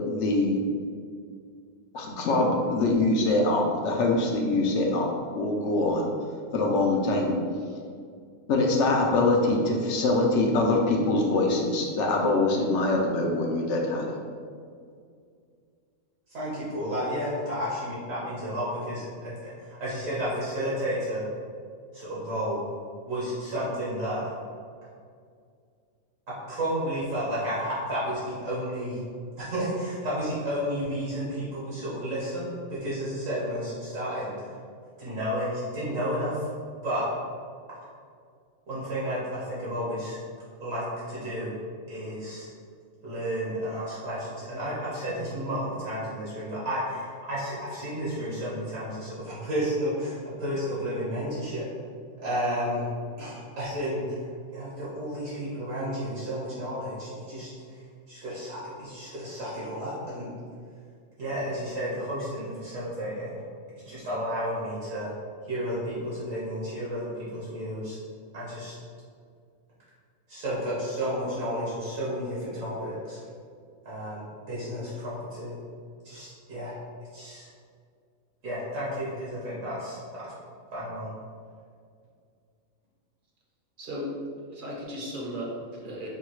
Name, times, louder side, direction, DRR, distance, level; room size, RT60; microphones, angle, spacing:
voice 1, 0.1-0.6 1.9-5.1 5.3-6.1 6.5-7.4 8.5-14.1, left 2 dB, 65° left, 0 dB, 0.8 m, -24 dB
voice 2, 16.3-21.2 21.9-22.6 23.1-24.2 26.5-29.0 29.4-34.6 35.0-36.5 36.8-37.0 38.7-40.2 40.6-41.5 41.9-42.5 43.0-51.6 52.2-52.9 53.2-54.3 54.5-60.3 61.2-63.4 63.9-65.1 65.4-68.0 68.3-68.7 70.3-73.2 73.8-75.6 76.0-76.7 77.1-77.5 78.4-80.3 80.7-81.1, equal, 70° right, -8 dB, 1.5 m, -32 dB
voice 3, 84.5-86.1, equal, 45° right, -3 dB, 0.9 m, -36 dB
5.7 x 2.3 x 3.0 m, 2.2 s
omnidirectional pair, 1.4 m